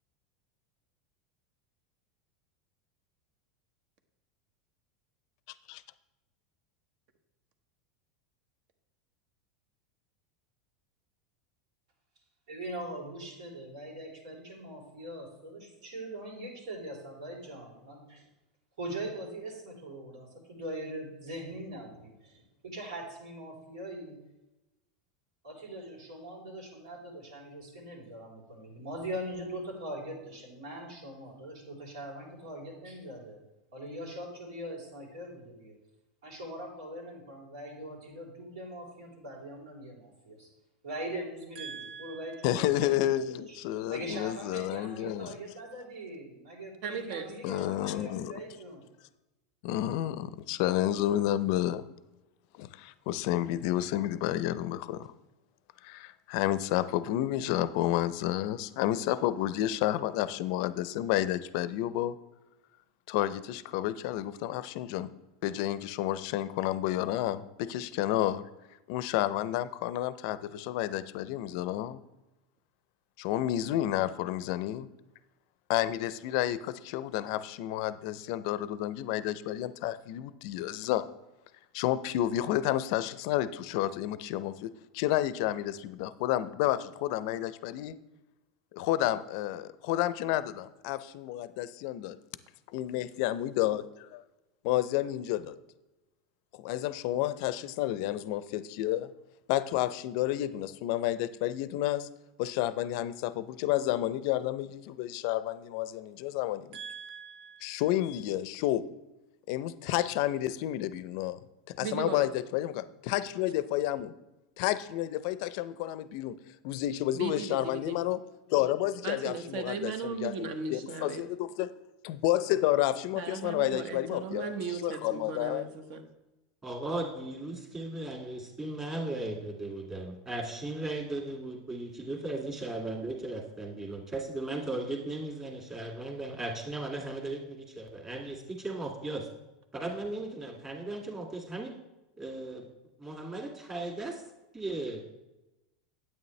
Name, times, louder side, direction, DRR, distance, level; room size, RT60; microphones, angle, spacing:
voice 1, 12.5-18.3 18.8-24.2 25.4-33.4 33.7-35.8 36.2-40.5 40.8-43.6 43.9-48.8, right 1 dB, 85° right, -3 dB, 3.6 m, -41 dB
voice 2, 41.6-42.4 46.8-47.3 106.7-107.8 111.8-112.3 117.1-118.0 119.0-121.2 123.1-126.0, right 5 dB, 55° right, 7 dB, 1.2 m, -38 dB
voice 3, 42.4-45.3 47.4-48.3 49.6-51.8 52.6-55.1 55.8-62.1 63.1-65.1 65.4-68.5 68.9-72.0 73.2-74.9 75.7-81.1 81.7-87.9 88.7-92.1 92.7-94.2 94.6-95.5 96.5-99.1 99.5-102.1 102.4-106.8 107.6-108.8 109.5-111.4 111.7-114.1 114.6-116.3 116.6-118.2 118.5-121.7 122.0-124.5 124.8-125.6, left 13 dB, 60° left, 15 dB, 0.5 m, -30 dB
voice 4, 126.6-139.3 139.7-141.8 142.2-142.7 143.0-144.2 144.5-145.0, right 2 dB, 15° right, 0 dB, 2.2 m, -37 dB
9.3 x 8.6 x 3.2 m, 1.0 s
supercardioid pair, 130°, 3 cm